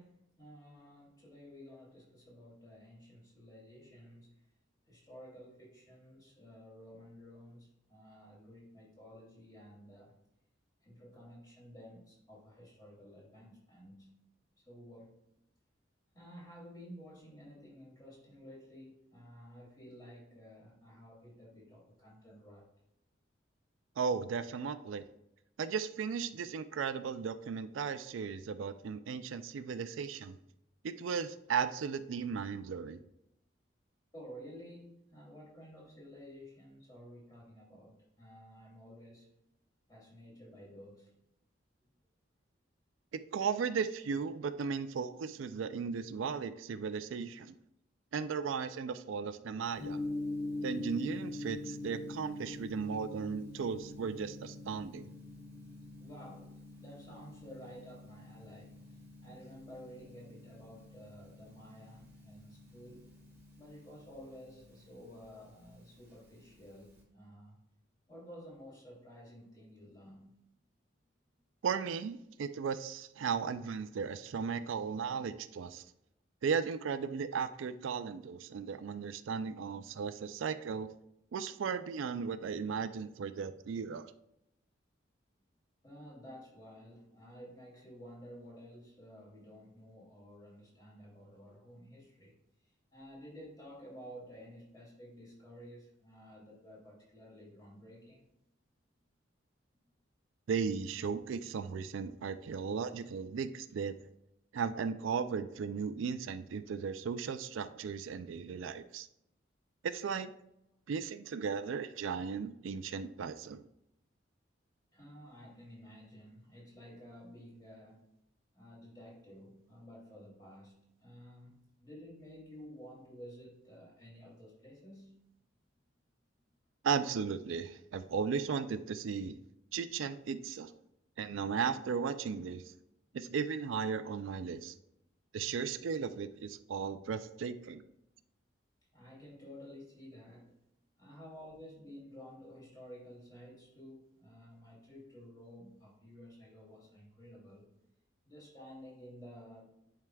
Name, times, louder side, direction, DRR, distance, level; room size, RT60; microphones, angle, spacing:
voice 1, 0.0-4.4 4.9-10.1 10.8-14.1 14.6-15.2 16.1-22.7 34.1-39.3 39.9-41.1 56.0-63.1 63.6-67.6 68.1-70.3 85.8-92.4 92.9-98.3 114.9-118.0 118.5-125.2 138.9-140.5 141.0-147.7 148.2-149.6, equal, 20° left, -5 dB, 2.6 m, -53 dB
voice 2, 24.0-25.0 25.6-30.4 30.8-33.0 43.1-47.6 48.1-50.0 50.6-55.1 71.6-75.8 76.4-80.9 81.3-84.1 100.5-103.9 104.5-109.1 109.8-110.3 110.9-113.6 126.8-129.4 129.7-130.7 131.2-132.7 133.1-134.7 135.3-137.8, right 6 dB, 85° right, 12 dB, 0.4 m, -36 dB
Gong, 49.8-67.0, left 2 dB, 10° right, 1.6 m, -45 dB
10.5 x 4.7 x 2.3 m, 0.82 s
head